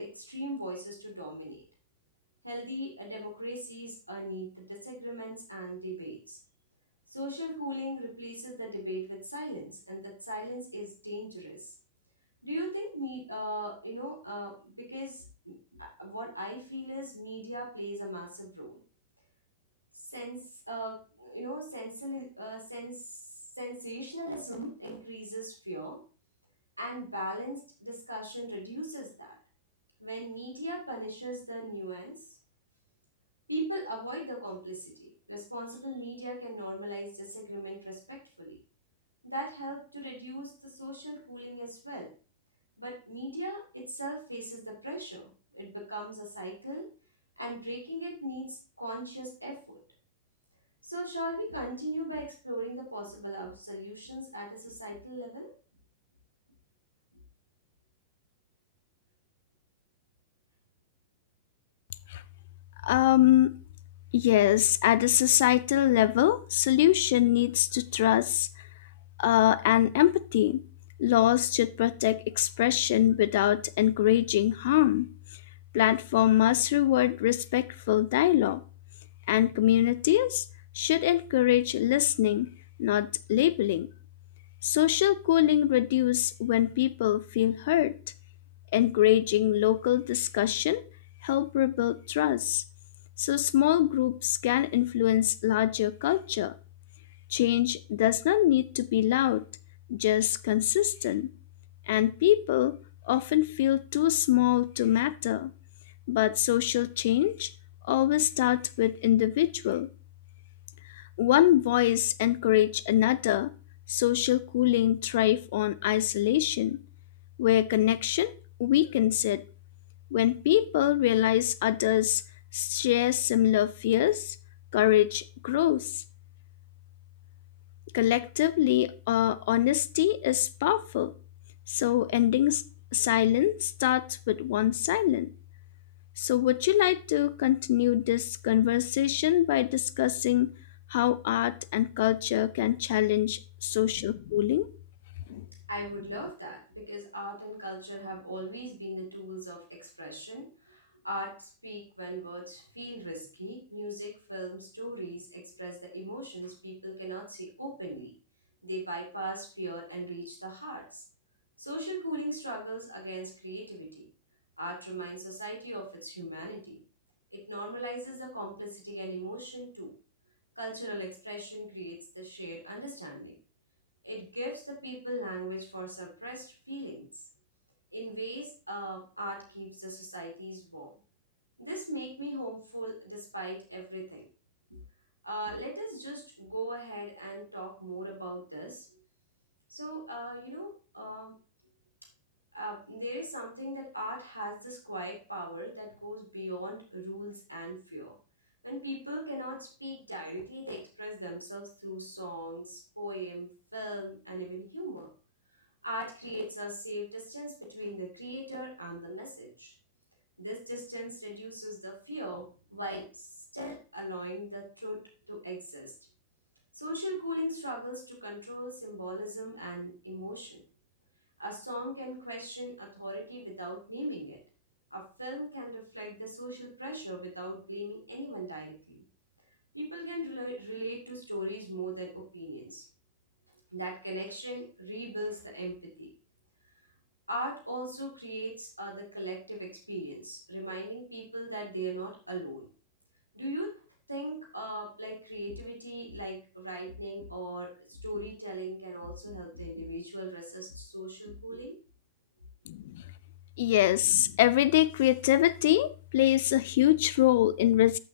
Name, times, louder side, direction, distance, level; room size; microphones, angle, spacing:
voice 1, 0.0-1.6 2.4-6.4 7.1-11.7 12.4-18.8 20.1-23.2 23.6-26.0 26.8-29.4 30.0-32.2 33.5-38.6 39.2-42.1 42.8-46.9 47.4-49.8 50.8-55.5 145.7-158.1 158.6-161.0 161.6-164.1 164.6-166.8 167.3-169.9 170.6-173.3 174.0-177.0 177.9-180.9 181.6-184.2 185.2-188.9 189.7-191.3 192.5-198.2 198.6-205.1 205.8-209.7 210.4-215.0 215.3-215.9 216.7-220.6 221.4-224.4 224.9-229.0 229.7-232.8 233.7-236.1 237.3-242.7 243.3-243.7 244.1-251.7, right 1 dB, 90° right, 2.6 m, -39 dB
voice 2, 62.8-63.5 64.1-68.5 69.2-70.6 71.0-75.1 75.7-78.6 79.3-80.4 80.7-82.5 82.8-83.9 84.6-87.9 88.7-90.8 91.2-92.6 93.2-96.5 97.3-99.4 99.9-101.3 101.9-102.8 103.1-105.5 106.1-107.5 107.9-109.9 111.0-113.5 113.9-116.8 117.4-118.3 118.6-119.4 120.1-122.2 122.5-124.4 124.7-126.0 127.9-131.1 131.7-132.6 132.9-135.3 136.2-140.5 140.9-144.7 145.3-145.4 252.7-253.0 253.6-258.0, left 13 dB, 55° left, 0.4 m, -24 dB
13.5 x 6.2 x 2.8 m
figure-of-eight pair, 90°, 0 cm